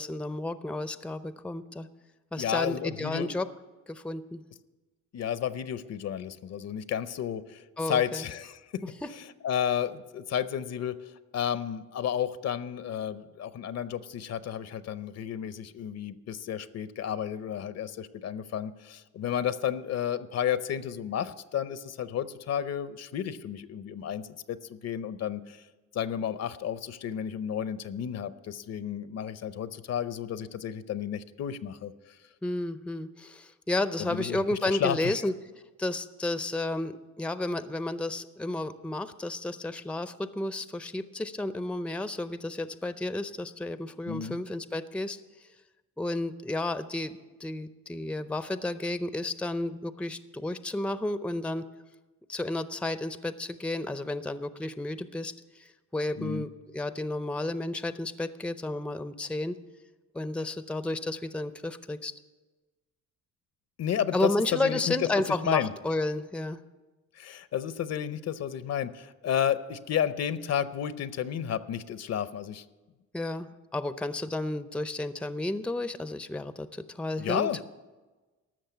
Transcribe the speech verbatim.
in der Morgenausgabe kommt da. Hast Ja, da 'n also, äh, idealen Video Job gefunden? Ja, es war Videospieljournalismus, also nicht ganz so Oh, Zeit okay. äh, zeitsensibel. Ähm, aber auch dann äh, auch in anderen Jobs, die ich hatte, habe ich halt dann regelmäßig irgendwie bis sehr spät gearbeitet oder halt erst sehr spät angefangen. Und wenn man das dann, äh, 'n paar Jahrzehnte so macht, dann ist es halt heutzutage schwierig für mich, irgendwie um eins ins Bett zu gehen und dann, sagen wir mal, um acht aufzustehen, wenn ich um neun 'nen Termin habe. Deswegen mache ich's halt heutzutage so, dass ich tatsächlich dann die Nächte durchmache. Mhm. Ja, das habe Damit ich ich auch nicht irgendwann verschlafe. gelesen, dass dass, ähm, ja, wenn man wenn man das immer macht, dass dass der Schlafrhythmus verschiebt sich dann immer mehr, so wie das jetzt bei dir ist, dass du eben früh um Mhm. fünf ins Bett gehst. Und ja, die die die Waffe dagegen ist dann wirklich durchzumachen und dann zu einer Zeit ins Bett zu gehen, also wenn du dann wirklich müde bist, wo eben, Mhm. ja, die normale Menschheit ins Bett geht, sagen wir mal um zehn und dass du dadurch das wieder in 'n Griff kriegst. Ne, aber Aber das ist manche Leute tatsächlich nicht sind das, was ich einfach meine. Nachteulen, ja. Das ist tatsächlich nicht das, was ich meine. Äh, ich gehe an dem Tag, wo ich den Termin habe, nicht ins Schlafen. Also, ich Ja, aber kannst du dann durch den Termin durch? Also, ich wäre da total hilt. Ja.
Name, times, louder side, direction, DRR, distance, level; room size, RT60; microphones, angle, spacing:
voice 1, 0.0-1.9 2.3-3.5 3.9-4.4 7.8-8.2 9.0-9.1 32.4-35.3 35.8-45.2 46.0-51.7 52.3-59.6 60.1-62.1 64.1-66.6 73.1-77.6, left 2 dB, 5° left, 13 dB, 0.5 m, -32 dB
voice 2, 2.4-3.3 5.1-8.8 9.1-25.7 25.9-32.2 34.0-35.1 44.1-44.4 56.2-56.4 63.8-65.0 65.3-65.7 67.2-72.6 77.2-77.6, left 9 dB, 60° left, 14 dB, 0.7 m, -32 dB
13.5 x 6.4 x 9.3 m, 1.2 s
cardioid pair, 90°, 30 cm